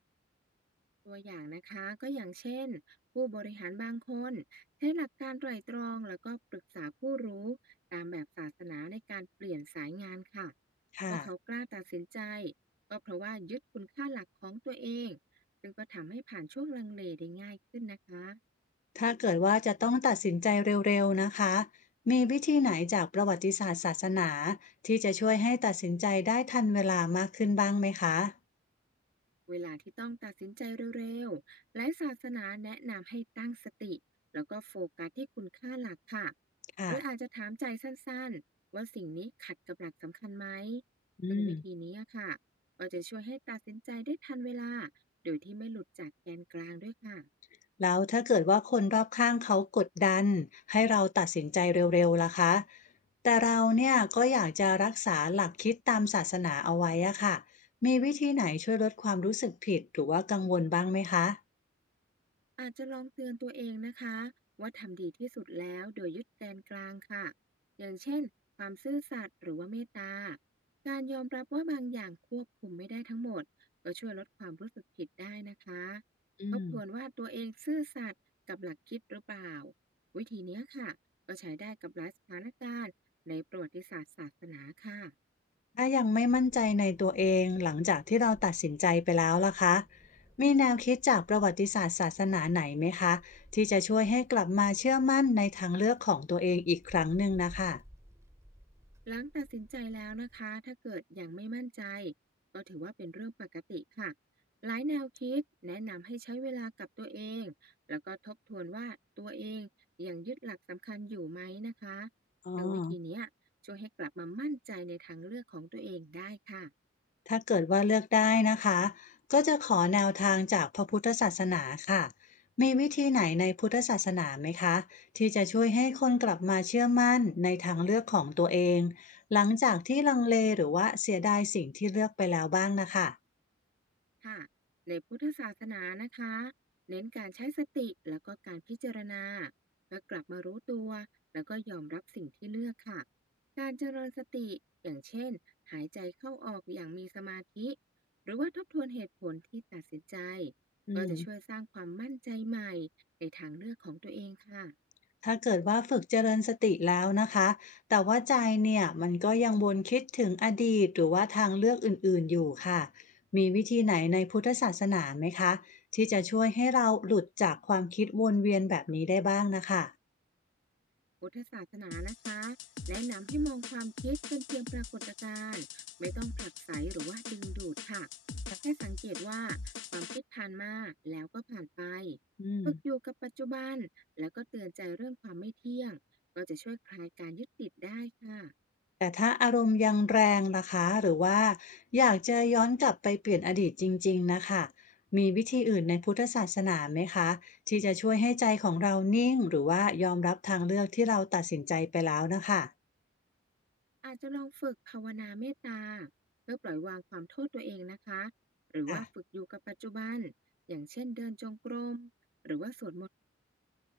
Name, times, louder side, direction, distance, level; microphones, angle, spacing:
voice 1, 1.1-2.8 3.1-7.6 7.9-10.5 11.1-12.5 12.9-15.2 15.6-18.4 29.5-34.0 34.3-36.3 36.9-38.4 38.7-40.8 41.3-42.4 42.8-44.9 45.2-47.3 62.6-64.3 64.6-67.3 67.8-68.3 68.6-70.4 70.8-73.5 73.8-74.7 75.0-76.0 76.5-78.1 78.5-79.7 80.1-81.0 81.3-82.9 83.3-85.1 99.1-102.1 102.5-104.1 104.6-109.7 110.0-112.1 112.6-113.3 113.6-116.7 134.2-134.5 134.9-136.5 136.9-139.5 139.9-141.1 141.3-143.0 143.6-144.6 144.8-145.4 145.7-147.8 148.3-150.5 150.9-152.9 153.2-154.7 171.2-172.6 172.9-178.1 178.6-182.2 182.6-183.9 184.2-186.0 186.4-188.5 204.0-206.1 206.5-208.3 208.7-210.3 210.7-212.1 212.4-213.1, right 2 dB, 55° right, 1.9 m, -40 dB
voice 2, 11.0-11.3 19.0-21.7 22.1-24.6 24.8-28.3 36.8-37.0 41.2-41.6 47.8-52.6 53.2-57.4 57.8-61.4 76.4-76.8 85.8-89.8 90.4-97.8 112.5-113.0 117.3-122.1 122.6-133.2 150.9-151.3 155.2-162.9 163.3-169.9 182.4-182.7 189.0-194.7 195.1-197.4 197.7-202.7 208.9-209.0, left 5 dB, 40° left, 0.4 m, -28 dB
Wind, 86.2-100.4, equal, 15° right, 3.4 m, -57 dB
sound 1, 171.9-180.2, left 4 dB, 80° left, 0.9 m, -41 dB
head